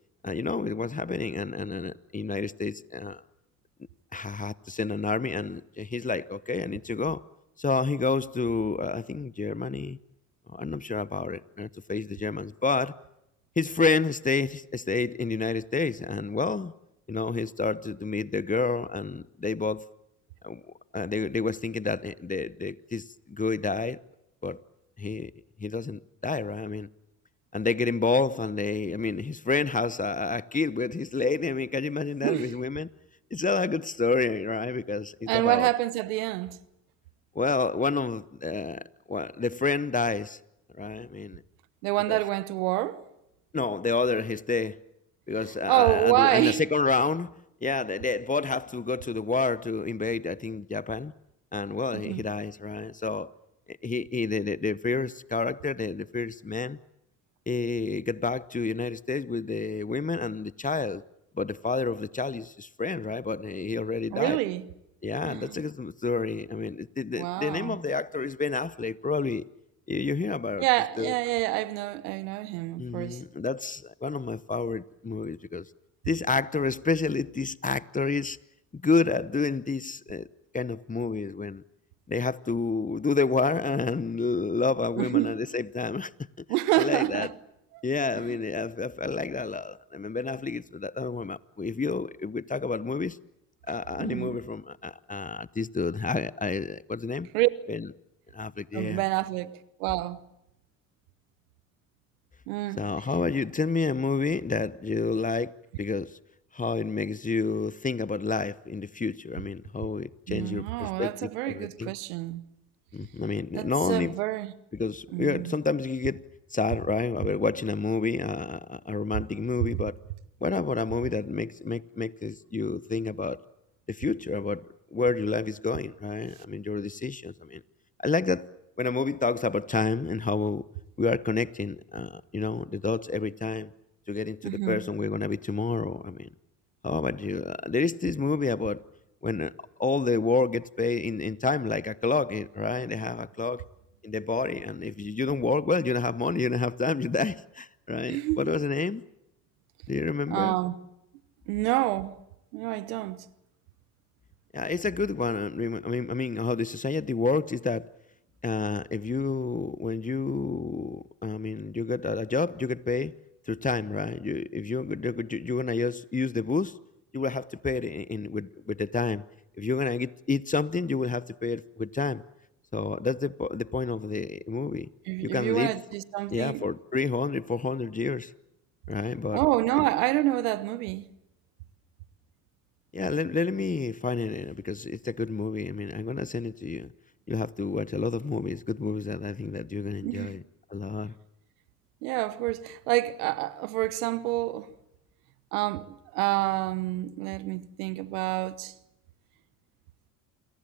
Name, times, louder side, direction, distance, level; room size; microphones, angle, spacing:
voice 1, 0.2-3.2 4.1-7.2 7.6-10.0 10.5-12.9 13.6-16.7 17.1-19.8 20.4-20.6 20.9-24.0 24.4-24.6 25.0-25.3 25.6-26.9 27.5-32.9 33.3-35.7 37.3-40.4 40.8-41.4 42.1-42.2 43.5-44.8 45.3-47.3 47.6-51.1 51.5-53.3 53.7-56.8 57.5-61.0 61.3-64.4 65.0-69.4 69.9-70.7 71.0-71.1 72.8-75.6 76.1-78.4 78.7-80.3 80.5-81.6 82.1-86.1 86.4-86.5 86.8-87.3 87.8-93.2 93.7-97.3 97.7-97.9 98.3-99.0 102.8-105.5 105.8-106.2 106.5-111.9 112.9-114.2 114.7-116.2 116.5-120.0 120.4-123.4 123.9-124.6 124.9-127.6 128.0-128.5 128.8-130.7 131.0-133.7 134.1-136.3 136.8-138.8 139.2-139.5 139.8-143.7 144.0-149.0 149.9-150.6 154.5-157.9 158.4-163.1 163.5-166.8 167.1-169.2 169.6-172.2 172.7-174.9 175.2-175.8 176.3-178.3 178.9-179.4 179.8-179.9 182.9-186.9 187.3-190.4 190.7-191.1, left 4 dB, 20° left, 0.8 m, -29 dB
voice 2, 35.3-36.6 41.8-43.0 45.7-46.6 51.9-52.2 64.1-64.6 65.3-65.6 67.2-67.8 70.6-73.2 85.0-85.4 86.5-87.3 87.7-87.8 88.1-88.4 94.0-94.4 97.3-97.5 98.7-100.2 102.5-102.8 110.3-112.4 113.5-114.5 115.1-115.5 134.4-134.8 148.1-148.6 150.3-150.7 151.5-152.1 152.5-153.2 175.1-176.7 179.3-181.1 190.0-190.3 192.0-194.7 195.5-198.7, right 18 dB, 85° right, 1.2 m, -27 dB
28.0 x 22.5 x 7.5 m
hypercardioid pair, 60°, 45 cm